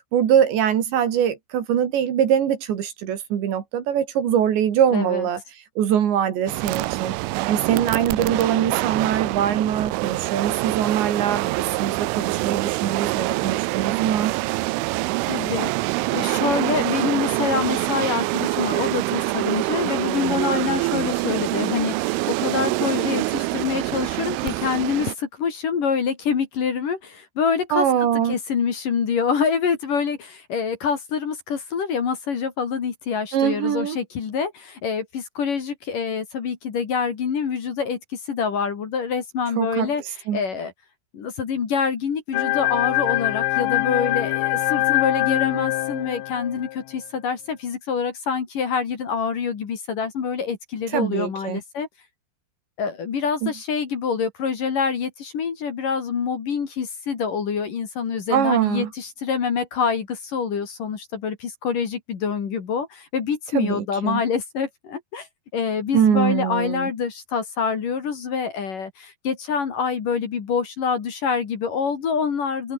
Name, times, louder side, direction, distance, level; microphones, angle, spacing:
voice 1, 0.1-5.4 5.8-7.2 7.5-14.3 27.7-28.4 33.3-34.0 39.6-39.9 40.3-40.4 50.9-51.6 53.4-53.5 58.3-58.9 63.5-64.2 65.9-66.9, right 9 dB, 65° right, 4.5 m, -22 dB
voice 2, 4.9-5.3 15.3-15.7 16.1-27.9 28.3-40.0 40.3-40.7 41.1-51.9 52.8-65.3 65.5-72.7, left 6 dB, 50° left, 3.7 m, -26 dB
sound 1, 6.5-25.2, right 21 dB, 80° right, 3.1 m, -25 dB
sound 2, 42.3-46.8, left 17 dB, 80° left, 3.6 m, -23 dB
omnidirectional pair, 5.8 m